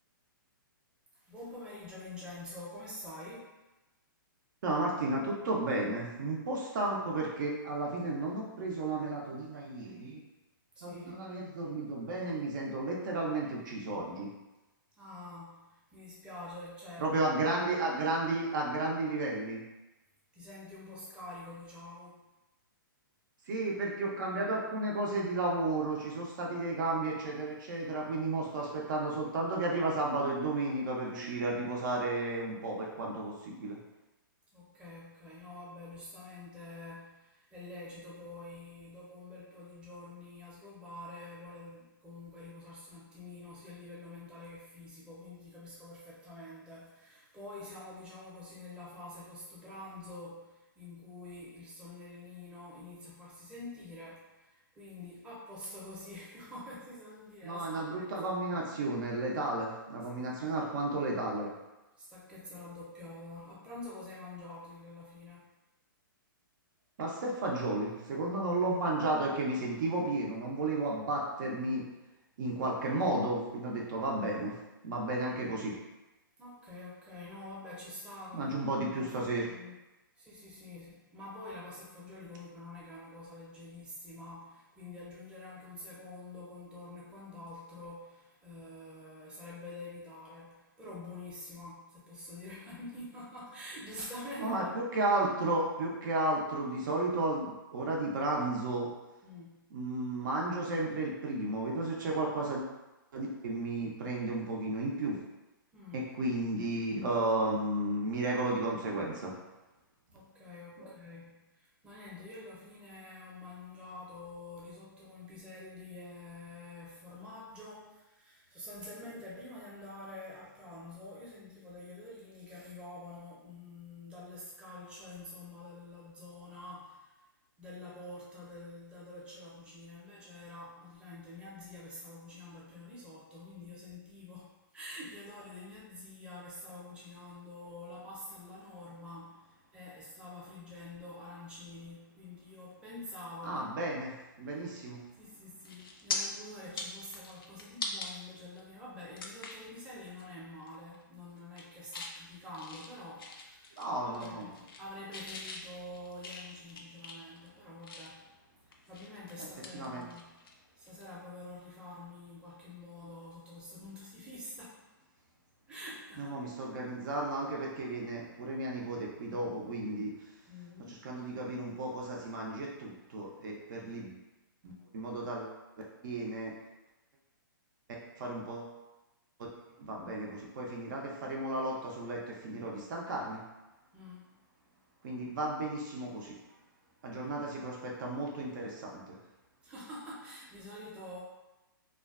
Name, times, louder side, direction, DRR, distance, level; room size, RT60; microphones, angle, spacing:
voice 1, 1.1-3.5 10.8-11.2 15.0-17.2 20.3-22.3 34.5-58.1 60.1-60.5 62.0-65.5 76.4-79.8 80.2-94.6 99.2-99.7 105.7-106.1 110.1-127.1 127.6-144.0 144.4-144.6 145.2-158.3 158.7-160.4 160.8-164.8 165.7-166.3 170.5-171.0 183.9-184.3 189.6-191.2, left 2 dB, 10° right, -7 dB, 0.6 m, -47 dB
voice 2, 4.6-10.2 10.8-14.3 17.0-19.6 23.5-33.8 57.4-61.5 67.0-71.8 72.4-74.6 74.8-75.8 78.3-79.5 94.4-98.9 99.7-102.6 103.1-105.2 105.9-109.3 110.8-110.9 143.4-144.1 144.4-145.0 153.8-154.5 159.7-160.1 166.2-170.1 170.9-174.2 174.6-175.5 176.0-176.5 178.2-178.7 179.8-183.4 185.0-186.4 187.0-189.2, right 2 dB, 60° right, -2 dB, 0.5 m, -33 dB
sound 1, 145.1-145.3 145.6-146.2 146.6-148.1 148.6-148.7 149.2-149.7 150.1-150.3 150.6-151.0 151.4-152.1 152.5-153.9 154.1-154.8 155.1-158.3 158.7-160.5 160.8-161.0 162.9-163.1, left 4 dB, 80° left, 0.4 m, -42 dB
2.4 x 2.2 x 2.3 m, 1.0 s
hypercardioid pair, 140°, 12 cm